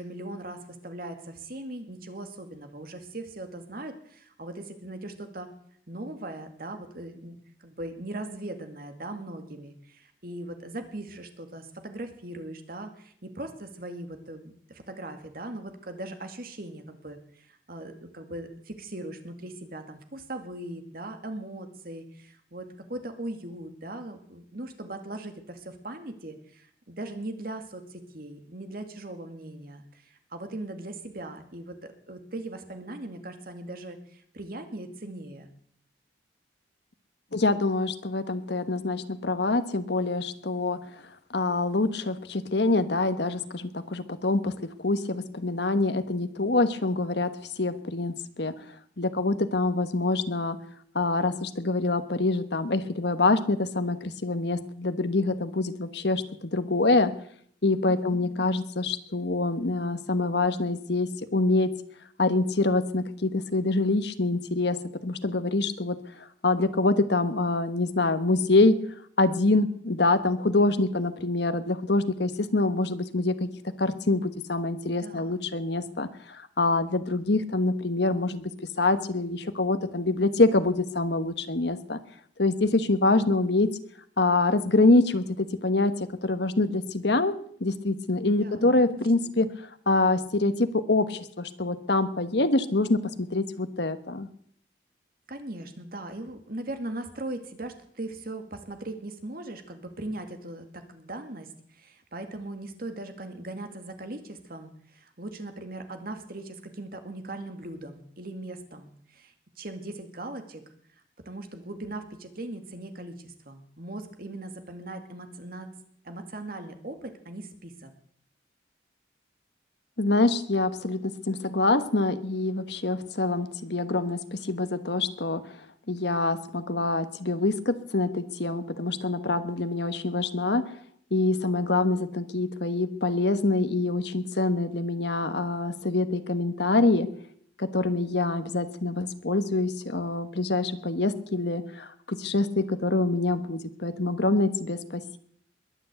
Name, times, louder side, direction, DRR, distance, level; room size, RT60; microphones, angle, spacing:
voice 1, 0.0-5.5 5.9-7.4 7.6-35.5 57.8-58.2 74.9-75.4 88.3-88.6 95.3-110.6 111.3-115.7 116.0-117.9, right 1 dB, 50° right, 6 dB, 2.3 m, -39 dB
voice 2, 37.3-40.8 41.3-44.5 44.8-47.3 47.6-48.5 49.0-50.6 50.9-57.1 57.6-61.7 62.2-64.8 65.0-66.0 66.4-68.8 69.2-73.5 73.8-78.5 78.8-82.0 82.4-83.7 84.2-87.3 87.6-94.3 120.0-125.4 125.9-130.7 131.1-137.1 137.6-145.2, left 2 dB, 60° left, 10 dB, 1.2 m, -25 dB
21.5 x 8.1 x 8.2 m, 0.63 s
head